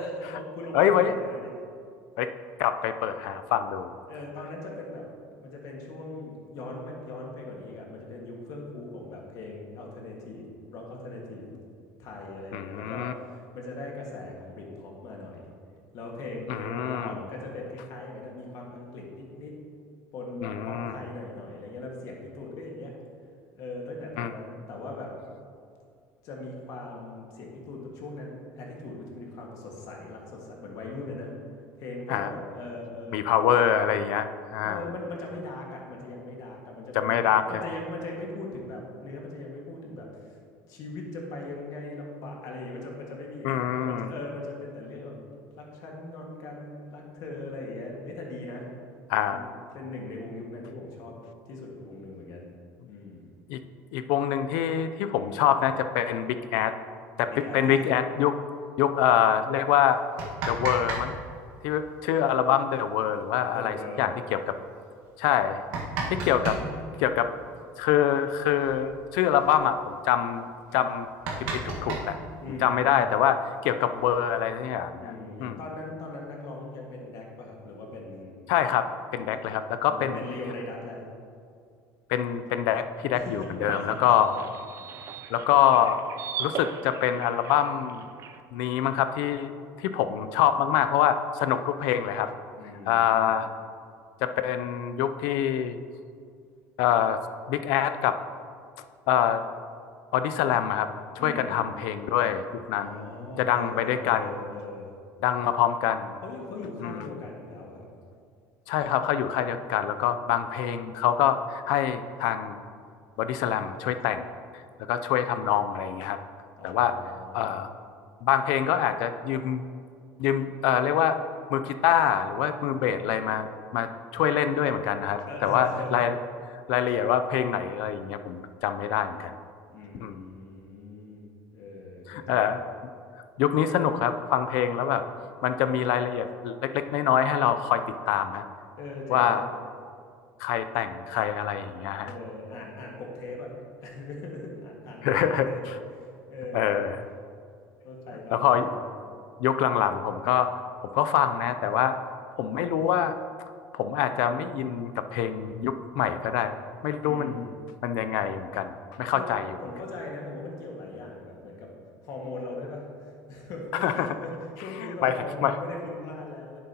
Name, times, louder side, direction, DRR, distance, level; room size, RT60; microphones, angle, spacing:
voice 1, 0.0-1.5 4.1-5.1 5.4-10.4 10.7-11.4 12.0-15.5 15.9-19.5 20.1-22.9 23.5-25.1 26.2-31.3 31.8-33.5 34.6-40.4 40.7-45.2 45.6-48.7 49.3-51.2 51.5-52.5 52.8-53.3 57.3-57.7 63.5-64.1 72.4-73.0 75.0-78.4 79.3-79.4 79.9-81.1 83.1-84.4 92.6-93.3 101.2-101.6 102.7-104.9 106.2-107.9 116.6-117.6 125.2-125.9 129.7-131.3 131.5-132.5 138.8-139.4 142.0-143.5 143.8-145.6 145.9-146.0 146.3-146.8 147.8-148.9 157.0-157.5 159.1-159.3 159.6-161.7 162.0-166.6, left 2 dB, 60° left, -1 dB, 1.7 m, -39 dB
voice 2, 0.7-1.1 2.2-2.3 2.6-3.9 12.5-13.1 16.5-17.2 20.4-20.9 24.2-24.3 32.1-32.3 33.1-34.8 36.9-37.7 43.4-44.1 49.1-49.4 53.5-53.6 53.9-56.7 57.2-58.4 58.8-60.0 60.5-61.1 61.6-64.6 65.2-65.6 66.1-66.6 67.0-67.3 67.8-71.1 71.5-72.2 72.6-75.1 75.4-75.6 78.5-80.2 82.1-84.3 85.3-86.0 86.4-88.0 88.5-89.5 89.8-92.3 92.9-93.5 94.2-95.8 96.8-97.2 97.5-98.2 99.1-99.4 100.1-100.9 101.2-102.4 102.7-103.1 103.4-104.3 105.2-106.2 106.8-107.1 108.7-112.6 113.2-114.3 114.8-116.2 116.6-116.9 117.3-117.7 118.2-119.6 120.2-121.2 121.5-123.5 123.7-126.2 126.5-129.3 130.0-130.3 132.1-132.9 133.4-135.0 135.4-138.4 139.1-139.4 140.4-142.1 145.0-145.5 146.5-147.0 148.3-148.7 149.4-150.5 150.9-152.0 152.4-153.2 153.7-156.5 156.8-157.5 157.8-158.7 159.0-159.5 163.7-164.1 165.0-165.2 165.4-165.5, left 10 dB, 80° left, 10 dB, 0.4 m, -25 dB
sound 1, 60.0-61.1 61.3-61.4 63.2-63.3 63.6-63.7 64.3-64.5 65.3-66.7 68.2-68.3 68.6-68.8 69.1-69.5 70.0-70.1 70.5-70.6 70.9-72.8 73.7-74.5, right 3 dB, 75° right, 1.6 m, -34 dB
sound 2, 82.9-88.4, right 8 dB, 45° right, 0.5 m, -40 dB
10.5 x 7.5 x 2.9 m, 2.3 s
cardioid pair, 125°, 7 cm